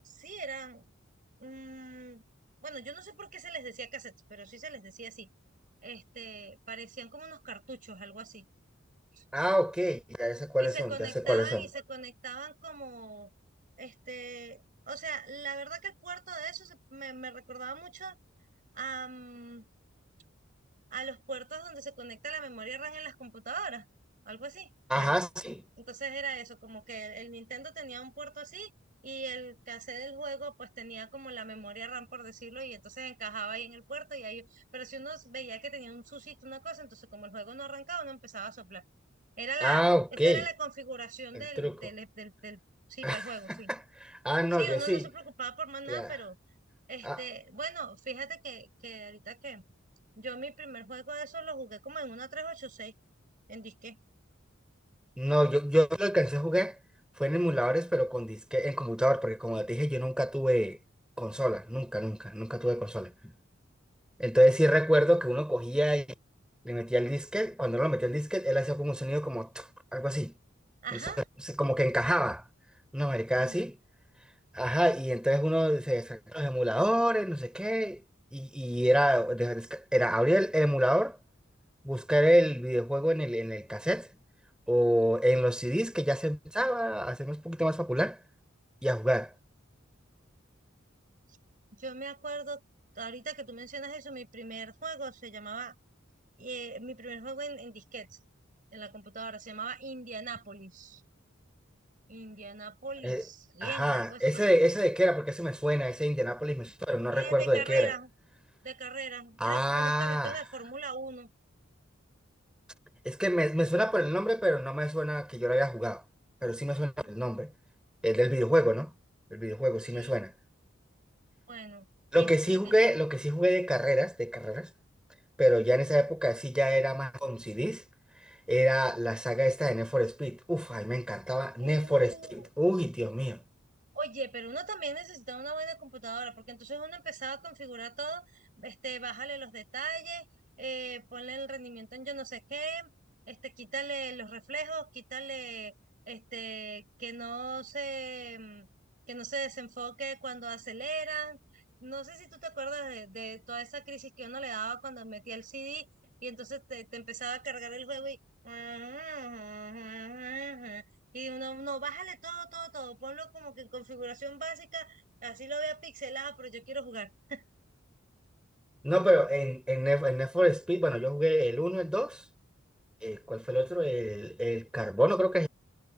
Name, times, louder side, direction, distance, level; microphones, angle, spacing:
voice 1, 0.0-0.8 1.4-2.2 2.6-5.3 5.8-8.4 9.2-9.3 10.6-13.3 13.8-18.2 18.7-19.6 20.9-23.9 24.2-25.1 25.8-28.7 29.0-38.8 39.4-39.8 40.2-42.6 42.9-43.7 44.6-46.4 46.9-49.6 50.2-52.9 53.5-54.0 70.8-71.2 73.4-73.6 91.7-92.6 92.9-95.7 96.4-98.2 98.7-101.0 102.1-104.4 107.1-108.1 108.6-111.3 119.9-120.1 121.5-121.9 122.1-122.7 131.6-132.5 133.9-140.3 140.6-142.9 143.3-145.7 146.1-148.7 149.1-155.9 156.2-158.2 158.4-160.8 161.1-167.4, right 4 dB, 40° right, 6.7 m, -40 dB
voice 2, 9.3-11.7 24.9-25.6 39.6-40.5 41.3-41.8 43.0-43.8 44.1-45.1 45.9-46.1 47.0-47.2 55.2-56.8 57.2-60.8 61.2-63.1 64.2-66.1 66.6-70.3 70.9-71.1 71.4-72.4 72.9-73.8 74.5-78.0 78.3-81.2 81.8-84.1 84.7-88.2 88.8-89.3 103.0-103.2 103.6-107.9 109.4-110.4 113.0-116.0 116.4-117.5 118.0-118.9 119.3-120.3 122.1-124.7 125.4-127.8 128.5-133.4 168.8-172.2 173.0-175.5, equal, 5° right, 5.0 m, -27 dB
head